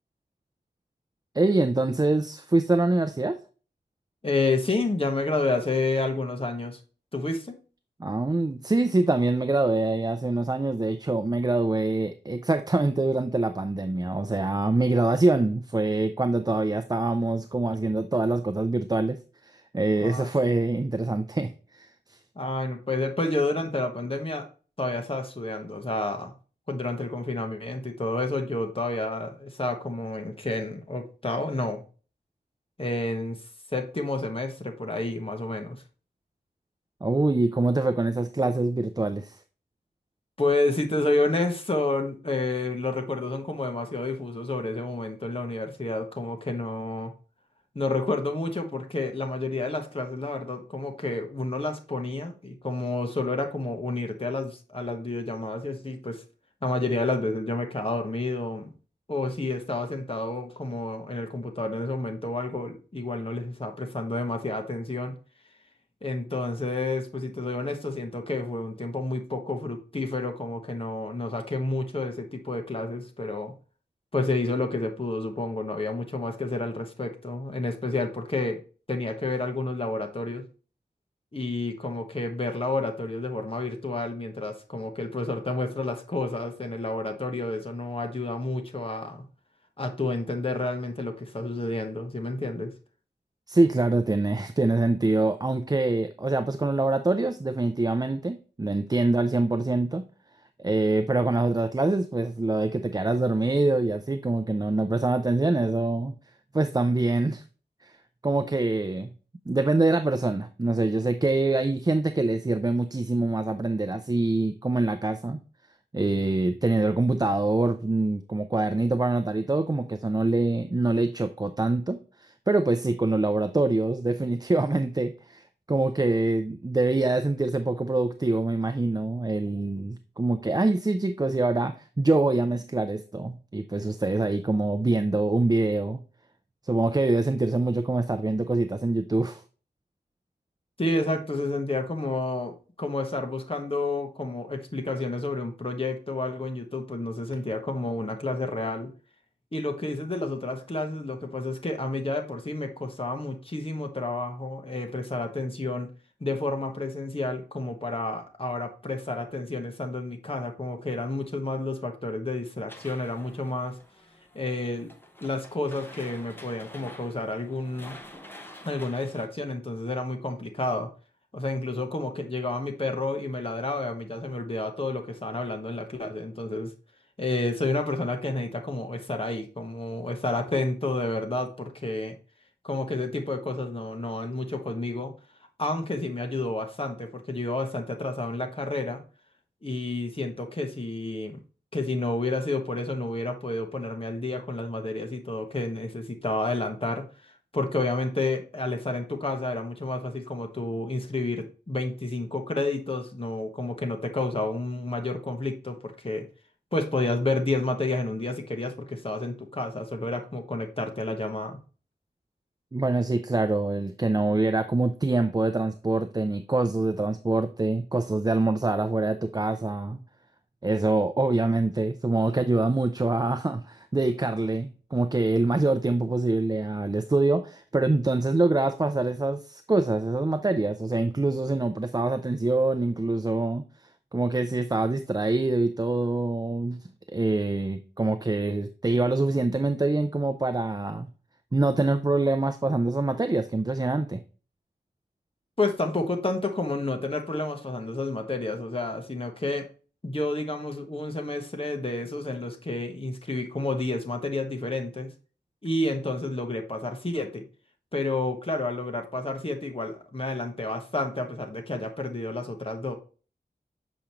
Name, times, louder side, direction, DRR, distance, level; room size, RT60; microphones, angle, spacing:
voice 1, 1.3-3.4 8.0-22.2 37.0-39.4 93.5-100.0 100.6-106.2 106.5-107.4 107.8-108.0 108.2-109.1 109.5-115.4 115.9-136.0 136.6-139.4 212.7-220.0 220.6-241.1 241.5-244.2, right 2 dB, 20° right, 9 dB, 0.5 m, -25 dB
voice 2, 4.2-6.8 7.1-7.6 20.0-20.3 22.3-24.5 24.8-26.3 26.7-31.8 32.8-33.4 33.7-35.8 40.4-47.1 47.7-56.2 56.6-58.7 59.1-65.1 66.0-73.5 74.1-78.6 78.9-80.4 81.3-89.2 89.8-92.7 140.8-148.9 149.5-155.9 156.2-163.8 164.3-164.9 165.2-168.0 168.6-170.9 171.3-176.7 177.2-182.1 182.6-185.1 185.6-189.0 189.6-191.4 191.7-206.3 206.7-211.6 245.6-249.6 250.0-255.1 255.6-257.4 257.9-263.0, left 2 dB, 30° left, 4 dB, 1.2 m, -30 dB
sound 1, 162.7-169.3, left 1 dB, 10° left, 1.0 m, -48 dB
7.1 x 5.0 x 3.0 m, 0.36 s
wide cardioid pair, 85°, 18 cm